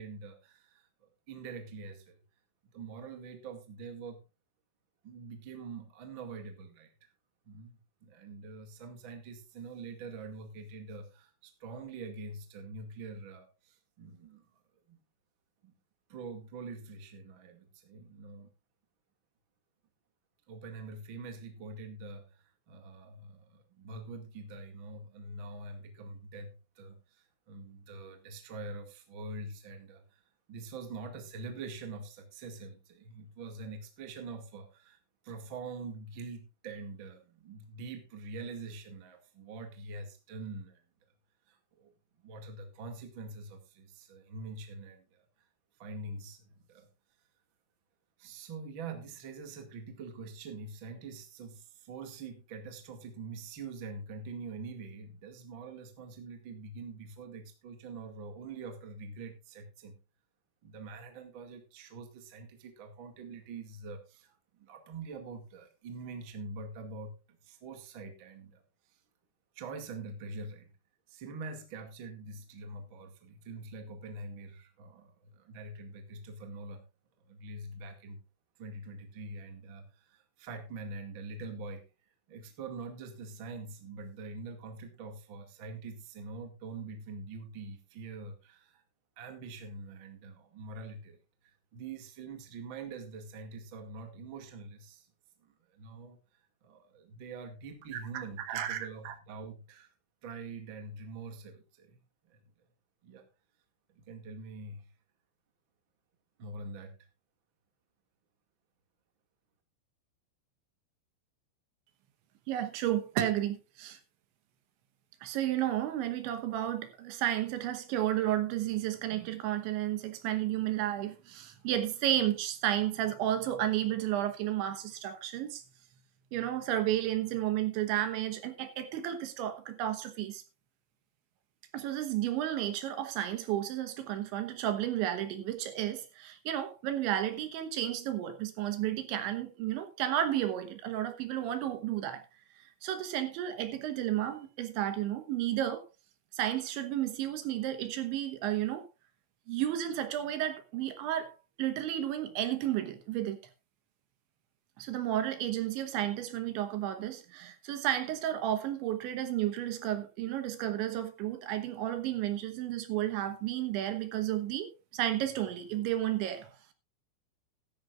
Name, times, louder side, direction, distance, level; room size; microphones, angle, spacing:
voice 1, 0.0-2.2 2.6-4.2 5.0-6.9 7.4-14.4 14.9-15.0 15.6-15.7 16.1-18.5 20.5-30.2 30.5-35.0 35.2-40.8 41.5-41.9 42.2-45.5 45.8-46.9 48.2-60.0 60.6-68.6 68.9-69.0 69.5-70.7 71.1-76.9 77.3-78.2 78.6-81.8 82.3-88.8 89.2-95.1 95.4-96.2 96.6-99.9 100.2-102.4 103.0-103.3 103.9-104.9 106.4-106.9, right 3 dB, 55° right, 1.4 m, -45 dB
voice 2, 97.9-99.2 112.5-114.0 115.2-125.6 126.3-130.4 131.7-142.2 142.6-145.9 146.3-148.9 149.5-151.3 151.6-153.4 154.8-166.5, right 12 dB, 75° right, 3.2 m, -32 dB
15.0 x 13.0 x 2.4 m
omnidirectional pair, 5.9 m